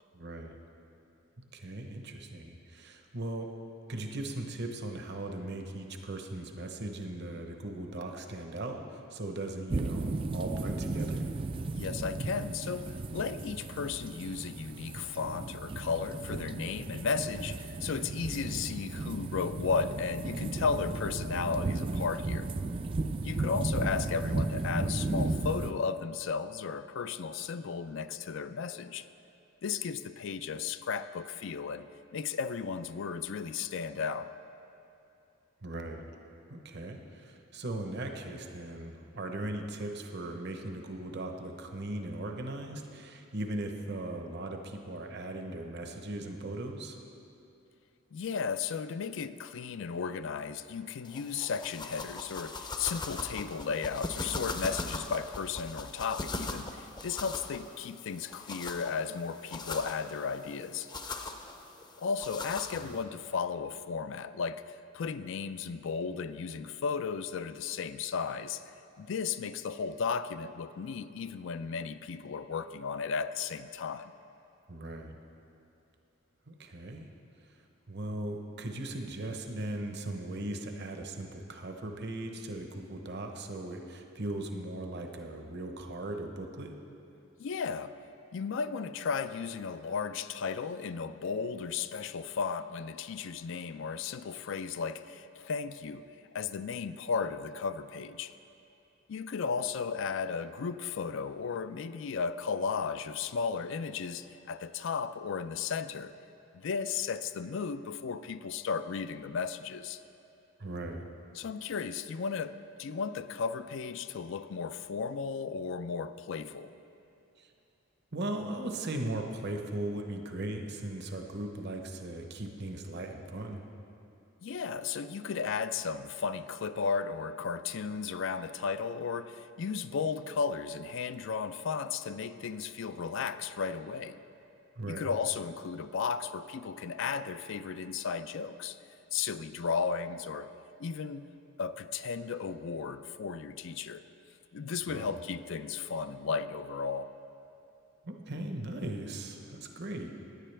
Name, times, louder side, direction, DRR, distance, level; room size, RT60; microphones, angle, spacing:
voice 1, 0.1-0.6 1.5-3.5 3.9-11.3 35.6-36.0 36.5-47.0 62.7-62.9 74.7-75.1 76.5-77.1 77.9-86.8 110.6-111.1 117.4-117.5 118.1-123.7 134.8-135.1 144.9-145.1 148.0-150.3, right 1 dB, 55° right, 4 dB, 0.9 m, -38 dB
sound 1, 9.7-25.7, right 3 dB, 25° right, 0.3 m, -35 dB
voice 2, 11.7-22.5 23.2-29.1 29.6-31.9 32.1-34.3 48.1-60.9 62.0-64.6 64.9-68.6 69.0-74.1 87.4-88.0 88.3-98.3 99.1-106.1 106.5-110.0 111.3-116.7 124.4-134.2 134.9-138.8 139.1-140.5 140.8-141.3 141.6-144.0 144.5-147.1, left 5 dB, 65° left, 12 dB, 0.4 m, -34 dB
sound 2, 51.1-63.0, left 3 dB, 20° left, 0.6 m, -40 dB
16.0 x 10.0 x 3.3 m, 2.8 s
head